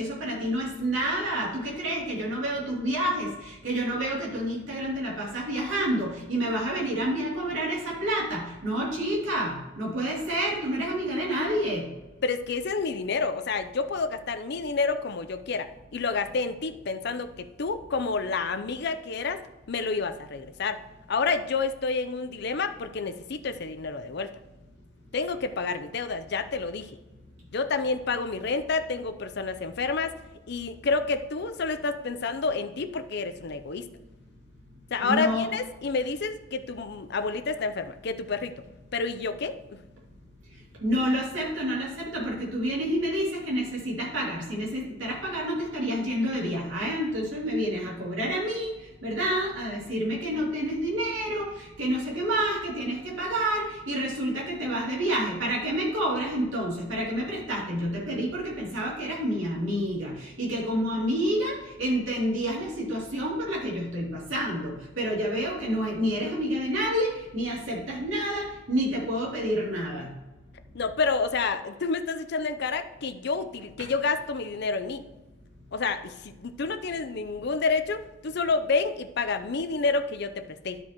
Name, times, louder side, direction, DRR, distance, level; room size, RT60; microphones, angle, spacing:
voice 1, 0.0-11.9 35.0-35.5 40.8-70.1 73.8-73.9, equal, 70° right, -4 dB, 2.8 m, -29 dB
voice 2, 12.2-15.7 15.9-19.4 19.7-20.8 21.1-24.3 25.1-26.9 27.5-30.1 30.5-33.9 34.9-38.5 38.9-39.8 70.7-75.0 75.7-80.8, left 4 dB, 55° left, 9 dB, 0.5 m, -29 dB
12.5 x 5.0 x 3.0 m, 1.1 s
head